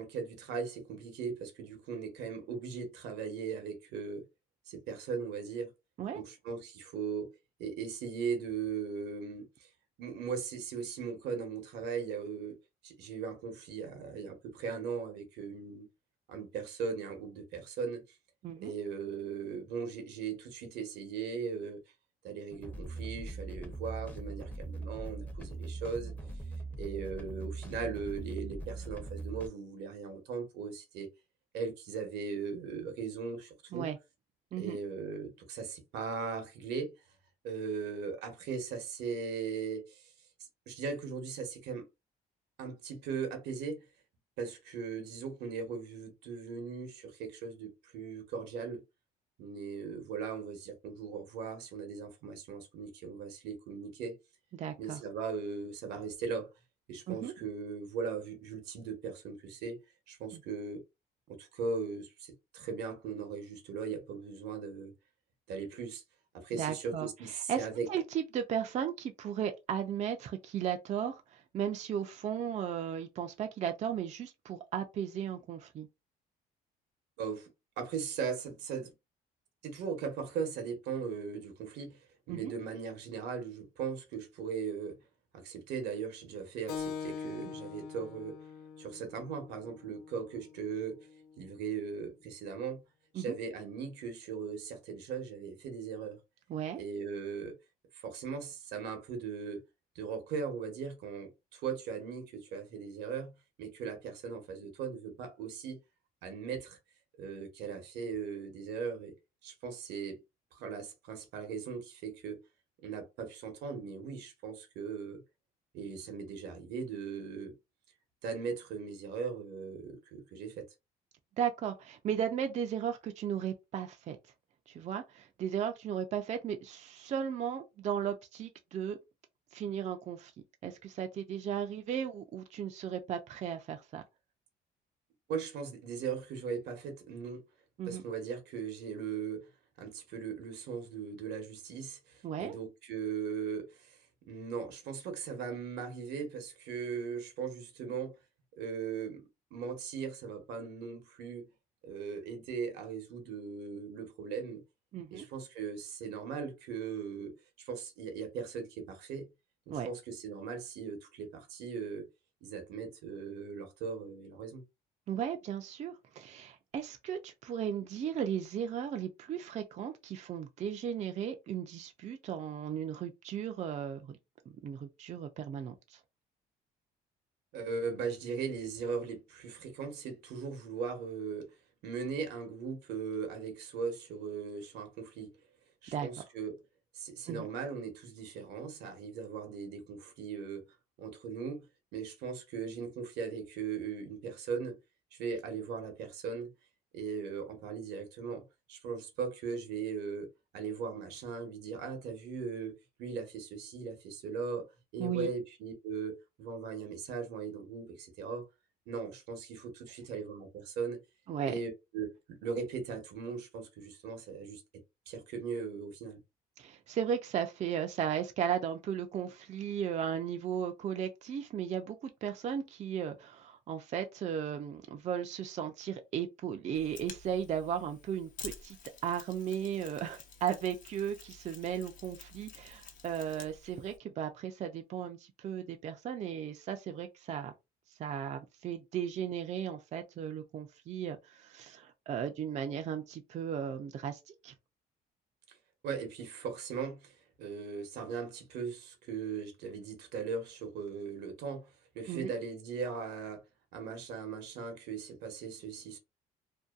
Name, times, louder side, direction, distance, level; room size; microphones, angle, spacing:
voice 1, 0.0-4.2 4.7-5.7 6.1-9.7 10.0-12.6 12.8-15.9 16.3-18.0 18.6-21.8 22.2-26.1 26.8-31.1 31.5-33.9 34.6-36.9 37.4-40.1 40.7-41.9 42.6-43.9 44.4-48.8 49.4-54.2 54.8-56.5 56.9-59.8 60.1-60.8 61.3-64.9 65.5-66.0 66.3-67.9 77.2-77.5 77.8-78.9 79.6-85.0 85.3-88.4 88.8-91.0 91.4-92.8 93.1-96.2 96.7-97.5 97.9-99.6 99.9-105.8 106.2-106.8 107.2-109.1 109.4-110.2 110.5-112.4 112.8-115.2 115.7-117.5 118.2-120.7 135.3-137.4 137.9-139.5 139.8-144.0 144.3-148.1 148.6-151.5 151.8-154.6 155.1-157.3 157.6-159.3 159.7-162.1 162.4-164.6 177.5-181.5 181.8-185.3 185.8-186.6 186.9-190.6 191.0-191.6 191.9-194.8 195.1-196.5 196.9-200.3 200.5-204.6 204.9-208.5 208.9-211.0 211.4-214.6 215.1-216.2 245.8-253.4 253.7-256.0, right 6 dB, 85° right, 0.9 m, -39 dB
sound 1, 22.5-29.5, right 3 dB, 10° left, 0.6 m, -41 dB
voice 2, 54.5-55.0 57.1-57.3 60.3-60.4 66.5-75.9 82.3-82.5 93.1-93.3 96.5-96.8 121.4-124.2 124.7-129.0 129.5-130.3 130.6-134.0 137.8-138.0 142.2-142.6 154.9-155.2 159.7-159.9 165.1-174.2 174.6-176.0 185.9-186.1 187.3-187.5 205.0-205.3 211.3-211.5 216.6-228.8 229.0-237.5 238.0-244.5 252.1-252.3, right 9 dB, 45° right, 0.4 m, -36 dB
Keyboard (musical), 86.7-91.8, left 6 dB, 85° left, 0.7 m, -44 dB
Mechanisms, 226.7-234.0, left 6 dB, 50° left, 0.6 m, -51 dB
2.6 x 2.2 x 2.3 m
cardioid pair, 110°, 17 cm